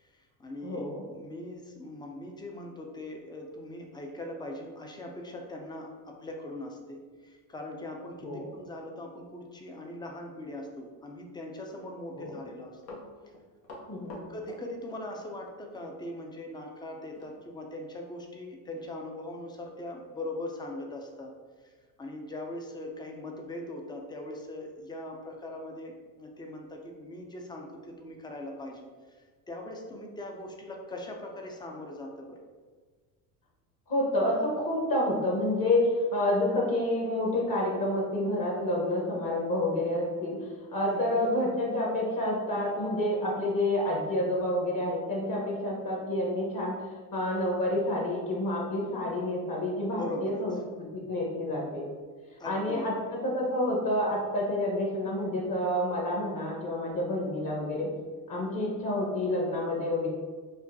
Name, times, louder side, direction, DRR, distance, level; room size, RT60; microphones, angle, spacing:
voice 1, 0.0-12.8 14.3-21.3 21.6-32.4 40.9-41.2 49.9-50.6 52.4-53.0, left 1 dB, 10° left, 2 dB, 0.4 m, -41 dB
voice 2, 0.6-1.0 8.2-8.4 12.2-12.3 13.9-14.2 33.9-46.7 47.1-51.8 52.4-52.9 53.2-57.9 58.3-60.1, left 1 dB, 40° left, -2 dB, 1.1 m, -29 dB
Run, 12.8-15.5 15.7-15.9 17.2-17.4 17.7-17.8 18.3-18.4 18.7-18.9 19.5-19.6, left 2 dB, 75° left, 1.0 m, -46 dB
5.1 x 2.2 x 2.7 m, 1.5 s
supercardioid pair, 80°, 48 cm